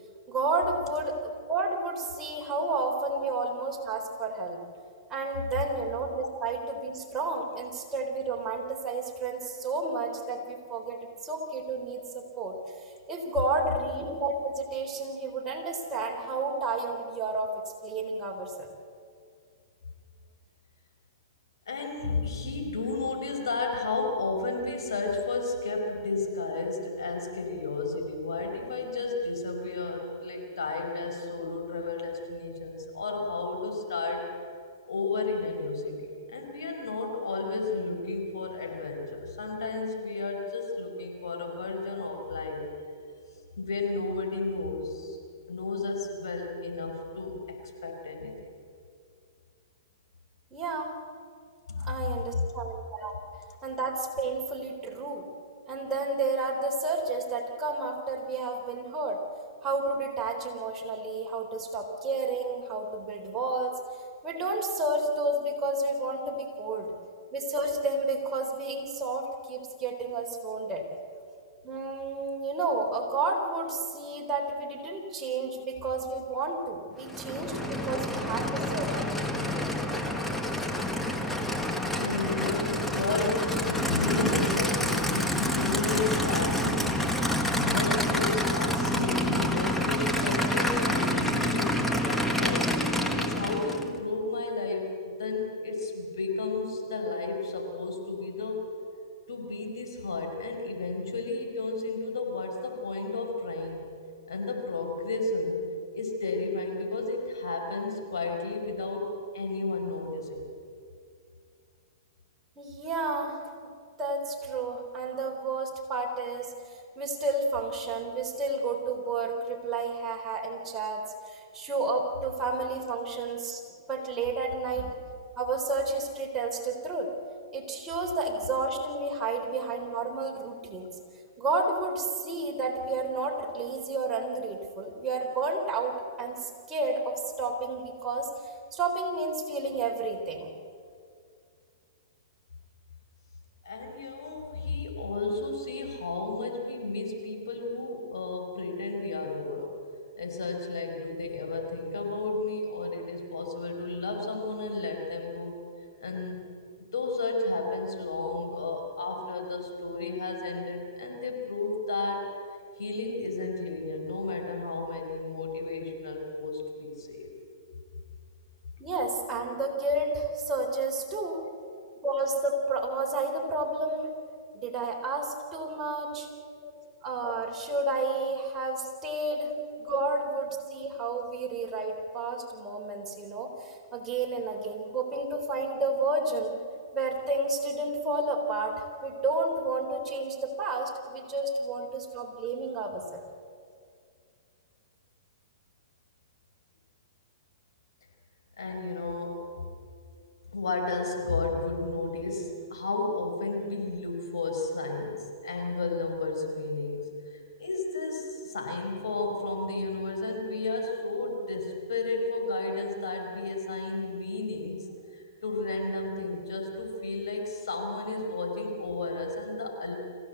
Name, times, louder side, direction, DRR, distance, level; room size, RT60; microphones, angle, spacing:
voice 1, 0.3-4.6 5.1-12.5 13.1-18.7 50.5-50.9 51.8-53.2 53.6-55.3 55.7-59.2 59.6-63.8 64.2-66.9 67.3-70.8 71.6-79.0 112.6-113.7 114.0-121.0 121.3-123.6 123.9-124.9 125.4-127.1 127.5-130.9 131.4-138.3 138.7-140.5 168.8-171.4 172.0-174.1 174.5-176.3 177.0-186.6 186.9-193.2, right 3 dB, 20° right, 0 dB, 3.9 m, -31 dB
voice 2, 21.7-34.3 34.9-42.7 43.6-45.2 45.5-48.5 51.7-51.9 82.0-87.0 87.6-92.7 93.1-98.6 99.3-103.9 104.3-105.6 105.9-110.5 143.6-149.7 150.2-155.6 156.0-156.4 156.9-162.3 162.8-167.3 176.6-176.7 179.3-179.4 179.9-180.0 198.6-199.4 200.5-214.8 215.1-220.0, left 3 dB, 80° left, 3 dB, 5.2 m, -32 dB
Aircraft / Idling, 77.0-93.9, left 1 dB, 5° left, 1.6 m, -28 dB
26.0 x 16.0 x 8.1 m, 2.3 s
hypercardioid pair, 130°, 2 cm